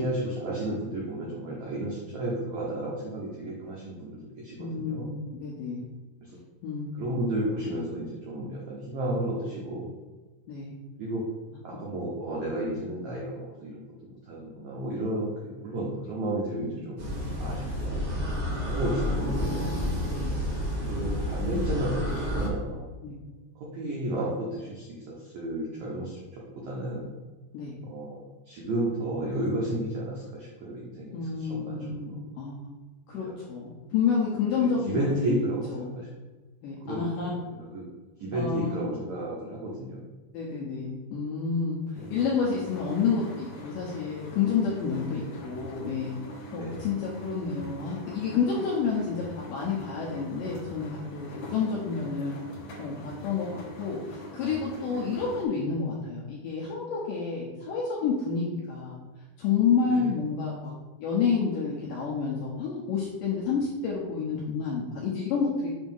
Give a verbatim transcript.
하시고 싶어 하시는 분들 보면 정말 '나이는 숫자에 불과하다.'라고 생각이 들게끔 하시는 분들도 계시거든요. 음 네네. 그래서 그런 분들 보시면서 인제 좀 약간 희망을 얻으시고 네. 그리고 아까 뭐 '어 내가 이제는 나이가 먹어서 이런 것도 못하는구나.' 뭐 이렇게 물론 그런 마음이 들면 이제 좀 아쉽고 서러우실 텐데 그 반대 입장을 가지시면 네. 커피 마음껏 드실 수 있었을 젊었을 적보다는 네. 어 지금 더 여유가 생기지 않았을까 싶어요. 인생에 있어서 음. 전반적으로. 아 그러니까 그렇죠. 분명히 그 긍정적인 give and 부분도 take라고 있죠. 생각하시 네. 아. 그럼요. 그러니까 그 give and 아. take라고 생각을 하거든요. 네네네. 음. 잃는 것이 있으면 얻는 것도 있고 사실 긍정적인 면도 있고 네. 어 네. 진짜 그렇네요. 아 이게 긍정적인 면을 진짜 바 많이 봐야 되는데 저는 자꾸 부정적인 면을 어 봤던 것 같고 그리고 또 이런 면도 있는 것 같아요. 이게 한국의 사회적인 분위기가 정말 네. 뭔가 막 연예인들 이렇게 나오면서 막 오십 대인데 삼십 대로 보이는 동안 막 이제 이런 것들이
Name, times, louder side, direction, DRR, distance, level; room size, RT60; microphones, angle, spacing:
voice 1, 0.0-5.1 6.2-6.3 6.9-9.9 11.0-11.2 11.6-17.0 17.4-19.7 20.8-22.8 23.5-27.2 27.8-31.9 33.2-33.3 34.6-36.1 36.8-37.3 37.7-37.9 38.2-40.0 41.9-42.1 45.0-45.5 46.5-46.9 54.9-55.2 59.9-60.2, right 1 dB, 90° right, -4 dB, 1.6 m, -33 dB
voice 2, 4.6-5.9 6.6-6.9 10.5-10.7 19.2-19.4 20.1-20.3 23.0-23.2 27.5-27.8 31.1-32.7 33.1-35.4 35.7-35.9 36.6-37.3 38.3-38.8 40.3-41.8 42.1-46.2 46.5-52.3 52.8-59.0 59.4-60.7 61.0-65.7, left 5 dB, 80° left, -4 dB, 2.0 m, -29 dB
sound 1, 17.0-22.5, left 1 dB, 70° right, 1.0 m, -30 dB
sound 2, 41.9-55.4, left 1 dB, 60° left, 1.8 m, -43 dB
7.1 x 2.8 x 5.4 m, 1.2 s
omnidirectional pair, 4.9 m